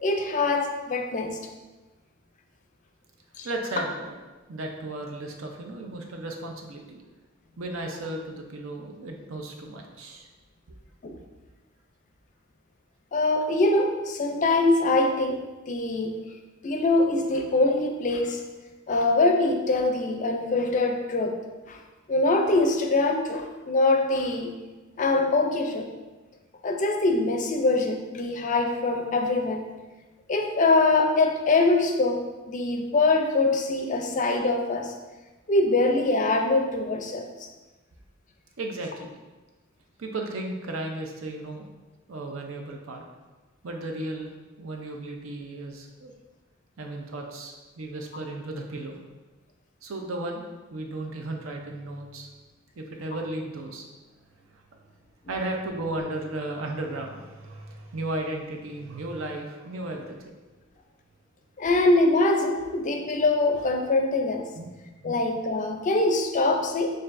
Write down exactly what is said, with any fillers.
it has witnessed. Let's add that to our list of you know emotional responsibility. Be nicer to the pillow; it knows too much. Uh, you know, sometimes I think the pillow is the only place uh, where we tell the unfiltered truth. Not the Instagram truth, not the I'm okay truth. Uh, just the messy version we hide from everyone. If uh, it ever spoke, the world would see a side of us we barely admit to ourselves. Exactly. People think crying is the you know uh, vulnerable part, but the real vulnerability is, I mean, thoughts we whisper into the pillow. So the one we don't even write in notes. If it ever leak those, I'd have to go under uh, underground. New identity, new life, new everything. And imagine the pillow confronting us like, uh, can you stop saying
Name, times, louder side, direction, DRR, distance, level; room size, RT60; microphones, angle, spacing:
voice 1, 0.0-1.4 3.4-3.5 11.0-11.2 13.1-16.2 16.6-18.4 18.9-21.4 21.7-21.8 22.1-24.6 25.0-25.9 26.6-29.6 30.3-34.9 35.5-37.3 61.6-64.4 65.0-67.0, left 2 dB, 40° left, 3 dB, 0.4 m, -23 dB
voice 2, 3.4-4.2 4.5-7.0 7.6-10.3 10.7-10.8 38.6-39.1 40.0-41.7 42.1-43.0 43.6-44.3 44.6-46.1 46.8-49.0 49.8-52.3 52.8-53.8 54.5-54.6 55.3-60.4 64.5-64.8 65.0-65.2, right 2 dB, 80° right, 2 dB, 0.6 m, -35 dB
6.5 x 2.6 x 2.5 m, 1.2 s
head